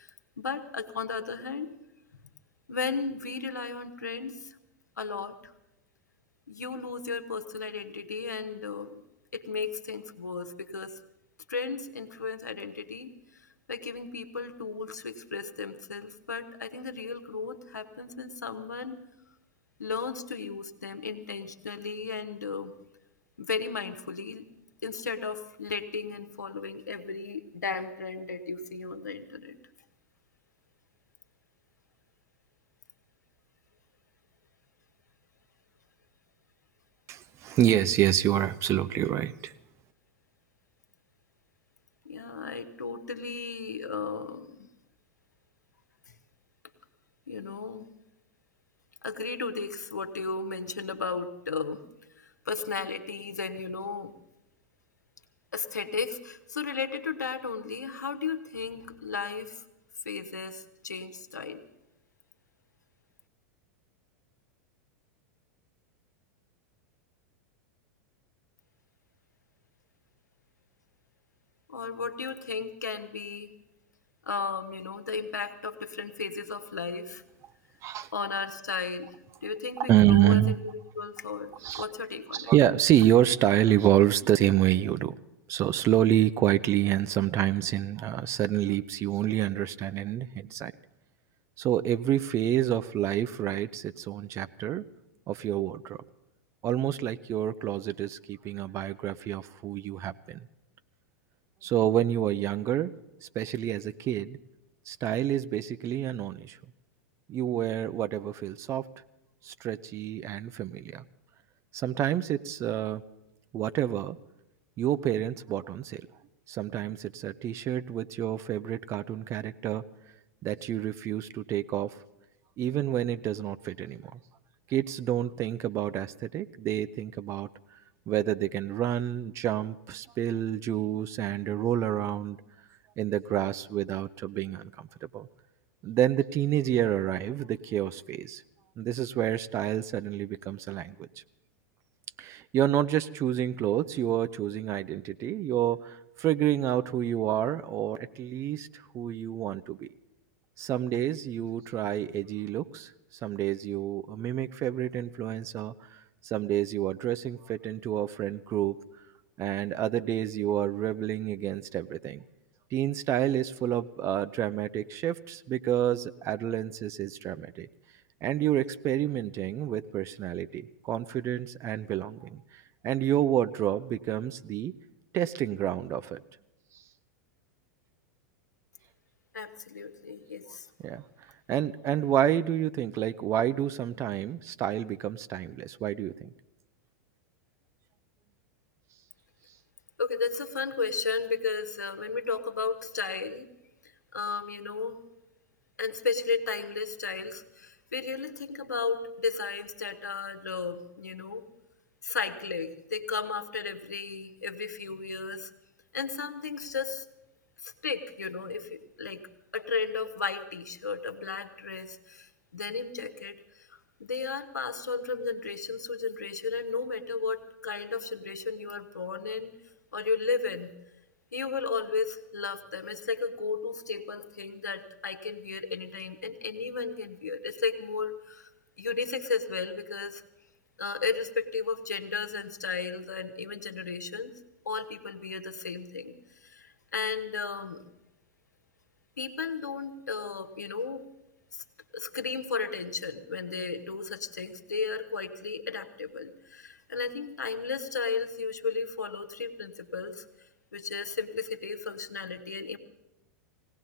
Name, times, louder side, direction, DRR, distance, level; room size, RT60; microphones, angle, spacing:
voice 1, 0.0-1.7 2.7-4.5 5.0-5.5 6.5-9.0 9.3-11.0 11.5-13.1 13.7-19.0 19.8-22.7 23.4-24.4 24.8-29.6 42.0-44.7 47.3-47.9 49.0-51.8 52.2-54.1 55.5-59.6 60.0-61.6 71.7-73.5 74.3-77.2 78.1-79.1 79.4-80.6 80.9-82.5 179.3-180.7 190.0-193.5 194.1-195.0 195.8-201.4 202.0-205.5 205.9-207.0 207.6-209.3 209.5-219.5 219.9-220.7 221.3-228.5 228.8-230.2 230.8-234.3 234.6-236.1 236.4-237.8 239.2-241.0 241.5-241.6 241.9-250.3 250.7-252.8, left 5 dB, 80° left, 7 dB, 1.3 m, -34 dB
voice 2, 37.1-39.5 77.8-78.1 79.9-80.6 81.6-81.9 82.3-85.1 85.5-90.7 91.6-94.8 95.3-96.0 96.6-100.5 101.6-102.9 103.3-104.4 104.9-106.6 107.3-108.8 109.4-111.0 111.7-113.0 113.5-114.2 114.8-116.1 116.5-119.8 120.4-121.9 122.6-124.1 124.7-127.5 128.1-132.4 133.0-134.9 135.1-135.3 135.8-138.4 138.8-141.1 142.2-149.9 150.6-152.9 153.2-158.7 159.4-162.2 162.7-167.7 168.2-174.7 175.1-176.2 180.8-181.0 181.5-186.3, right 11 dB, 30° right, 14 dB, 0.6 m, -28 dB
20.0 x 17.0 x 4.1 m, 0.94 s
figure-of-eight pair, 90°, 9 cm